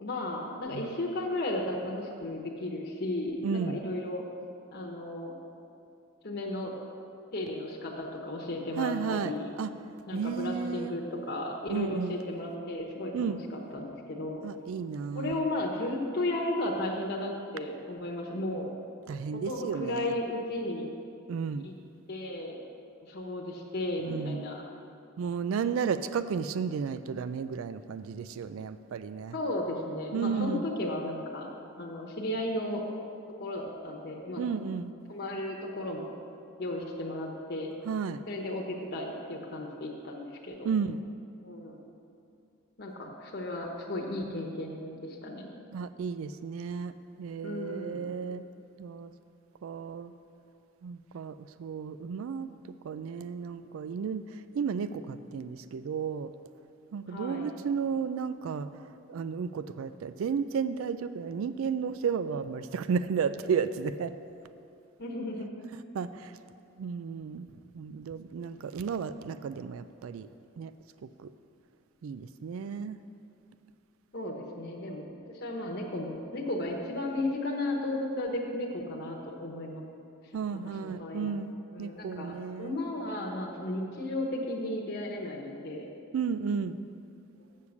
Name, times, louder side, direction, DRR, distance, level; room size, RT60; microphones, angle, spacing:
voice 1, 0.0-4.2 4.7-5.3 6.2-6.7 7.3-9.5 10.1-14.4 15.1-18.7 19.4-20.9 21.6-21.7 22.1-22.6 23.0-24.6 29.3-31.5 31.8-32.8 33.4-34.4 35.1-36.1 36.6-37.7 38.3-40.7 41.4-41.8 42.8-45.5 47.4-48.1 57.1-57.5 65.0-65.5 74.1-79.8 80.5-81.3 81.7-85.9, left 1 dB, 50° left, -2 dB, 1.0 m, -34 dB
voice 2, 3.4-3.8 8.8-9.3 9.6-9.7 10.1-11.0 11.7-12.2 13.1-13.4 14.4-15.4 19.1-20.1 21.3-21.7 24.0-24.5 25.2-29.3 30.1-30.7 34.4-34.9 37.8-38.2 40.6-41.0 45.7-48.4 48.8-49.1 49.6-50.1 50.8-52.5 52.8-56.3 56.9-58.7 59.1-64.1 65.7-66.4 66.8-67.5 67.7-70.3 70.6-70.7 71.0-71.3 72.0-73.0 80.3-81.5 81.8-82.8 86.1-86.8, right 6 dB, 80° right, 12 dB, 0.3 m, -33 dB
8.5 x 6.5 x 7.1 m, 2.5 s
head